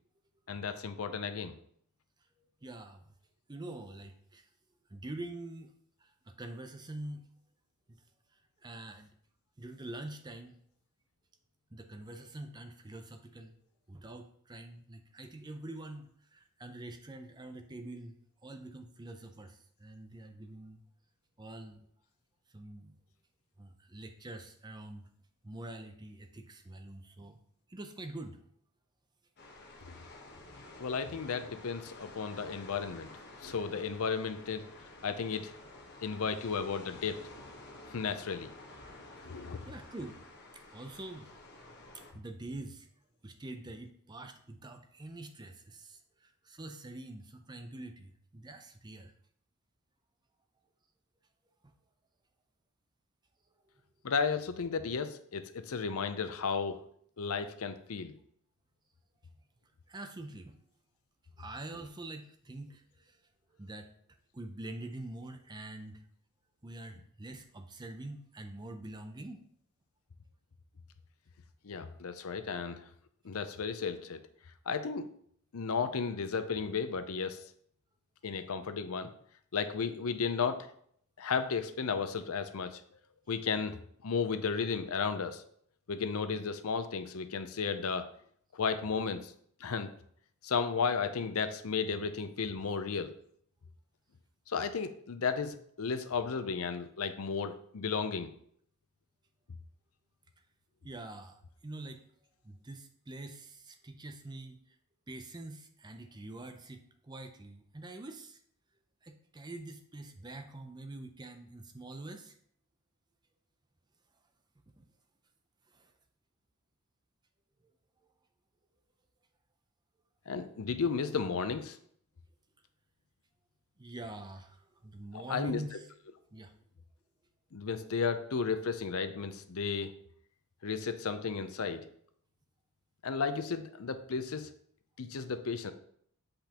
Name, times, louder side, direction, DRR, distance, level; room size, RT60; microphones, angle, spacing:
voice 1, 0.5-1.6 30.8-33.1 33.4-34.7 35.0-35.5 36.0-37.2 37.9-38.5 39.3-39.6 54.0-56.8 57.2-58.1 71.6-72.9 73.2-74.2 74.7-75.1 75.5-77.4 78.2-79.1 79.5-80.7 81.2-82.8 83.3-83.8 84.0-85.4 85.9-88.1 88.5-89.3 89.6-89.9 90.4-93.1 94.5-98.3 120.3-121.8 125.1-125.6 127.5-129.9 130.6-131.9 133.0-134.5 135.0-135.7, left 5 dB, 75° left, 10 dB, 0.6 m, -34 dB
voice 2, 2.6-3.0 3.5-4.4 4.9-5.7 6.0-7.3 7.9-8.0 8.3-9.1 9.6-10.6 11.7-13.6 13.9-18.2 18.4-20.8 21.4-21.8 22.5-23.0 23.6-25.1 25.4-27.4 27.7-28.4 39.7-40.3 40.5-41.3 41.9-42.9 43.2-49.1 51.6-51.7 59.9-60.5 61.4-63.2 63.6-63.9 64.3-66.0 66.6-69.4 100.8-102.0 102.4-104.8 105.1-108.4 109.0-112.4 114.8-114.9 115.7-115.9 123.8-125.8 126.3-126.5, right 2 dB, 20° right, 6 dB, 0.5 m, -45 dB
sound 1, 29.4-42.1, left 2 dB, 50° left, 1.2 m, -51 dB
8.1 x 5.1 x 2.9 m, 0.64 s
head